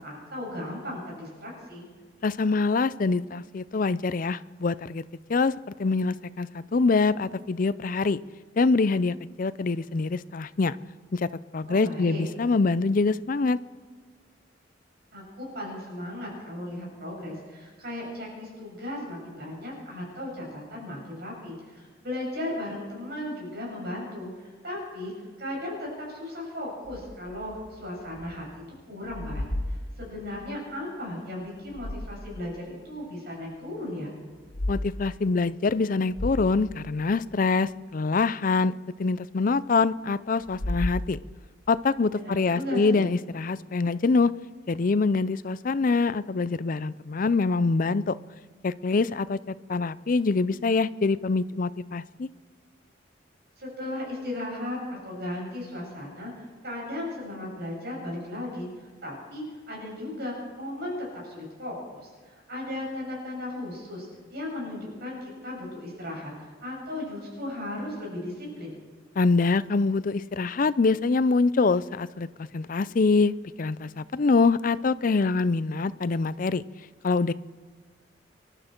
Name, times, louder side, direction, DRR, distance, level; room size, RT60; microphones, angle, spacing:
voice 1, 0.0-1.9 11.7-12.3 15.1-28.5 28.9-34.1 42.1-43.1 53.6-68.7, left 1 dB, 60° right, -2 dB, 6.9 m, -36 dB
voice 2, 2.2-5.0 5.3-5.5 5.8-8.2 8.6-10.8 11.1-13.6 34.7-38.7 39.0-41.2 41.7-44.3 44.7-48.2 48.6-52.3 69.2-72.3 72.5-76.6 77.0-77.3, left 4 dB, 45° left, 16 dB, 0.5 m, -25 dB
sound 1, 26.9-28.5 28.8-30.5 31.5-32.5 33.0-33.1 34.3-34.8 35.2-35.3 35.8-35.9 36.1-37.4 40.4-41.5, left 1 dB, 75° left, 1.7 m, -34 dB
27.0 x 12.0 x 4.5 m, 1.5 s
head